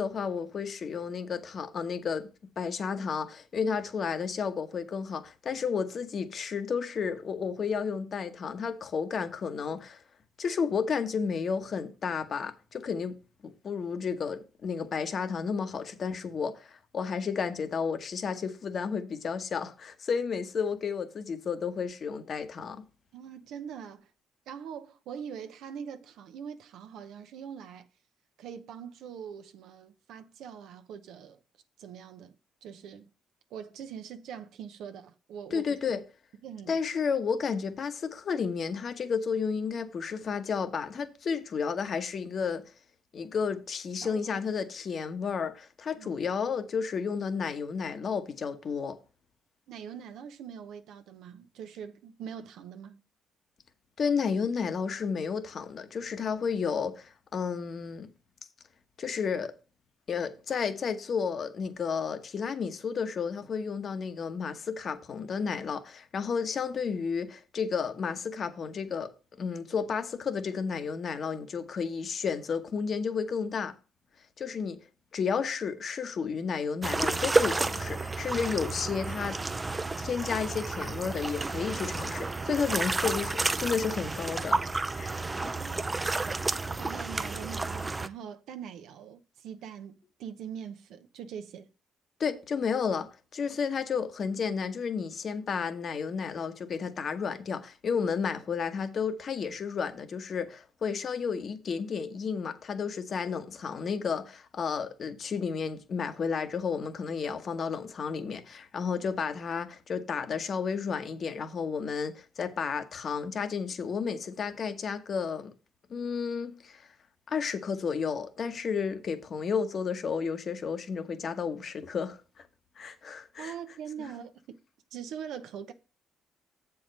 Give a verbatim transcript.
的话，我会使用那个糖，呃，那个白砂糖，因为它出来的效果会更好。但是我自己吃都是我我会要用代糖，它口感可能就是我感觉没有很大吧，就肯定不不如这个那个白砂糖那么好吃。但是我我还是感觉到我吃下去负担会比较小，所以每次我给我自己做都会使用代糖。啊，真的。然后我以为它那个糖，因为糖好像是用来可以帮助什么发酵啊，或者怎么样的，就是我之前是这样听说的，我对我不是对对，不是很但是我感觉巴斯克里面它这个作用应该不是发酵吧，它最主要的还是一个一个提升一下它的甜味儿，它主要就是用的奶油奶酪比较多。奶油奶酪是没有味道的吗？就是没有糖的吗？对，奶油奶酪是没有糖的，就是它会有，嗯，就是呃，在在做那个提拉米苏的时候，它会用到那个马斯卡彭的奶酪，然后相对于这个马斯卡彭这个，嗯，做巴斯克的这个奶油奶酪，你就可以选择空间就会更大，就是你只要是是属于奶油奶酪都可以尝试，甚至有些它添加一些甜味儿的也可以去尝试，所以它容错率真的是很高的。就是奶油奶酪，然后淡奶油、鸡蛋、低筋面粉，就这些。对，就没有了，就是所以它就很简单，就是你先把奶油奶酪就给它打软掉，因为我们买回来它都它也是软的，就是会稍微有一点点硬嘛，它都是在冷藏那个呃呃区里面买回来之后，我们可能也要放到冷藏里面，然后就把它就打的稍微软一点，然后我们再把糖加进去，我每次大概加个嗯。二十克左右，但是给朋友做的时候，有些时候甚至会加到五十克。啊，天呐，只是为了口感。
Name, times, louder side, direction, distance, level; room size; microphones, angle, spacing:
voice 1, 0.0-2.3 2.6-10.0 10.4-13.2 13.4-22.8 35.5-36.0 36.7-42.6 43.1-49.0 54.0-58.1 59.0-59.5 60.1-69.1 69.4-73.7 74.4-74.8 75.1-79.4 80.0-84.6 85.0-85.1 92.2-115.5 115.9-116.8 117.3-122.2 122.8-123.5 124.0-124.1, left 6 dB, 50° left, 1.0 m, -32 dB
voice 2, 23.1-24.1 24.5-27.9 28.4-31.4 31.8-32.3 32.6-33.1 33.5-35.8 36.4-36.7 44.0-44.4 46.0-46.2 49.7-53.0 85.3-89.9 90.2-91.7 123.4-124.6 124.9-125.7, right 8 dB, 80° right, 0.8 m, -43 dB
sound 1, 76.8-88.1, right 3 dB, 20° right, 0.5 m, -31 dB
7.3 x 4.8 x 6.4 m
cardioid pair, 90°, 0 cm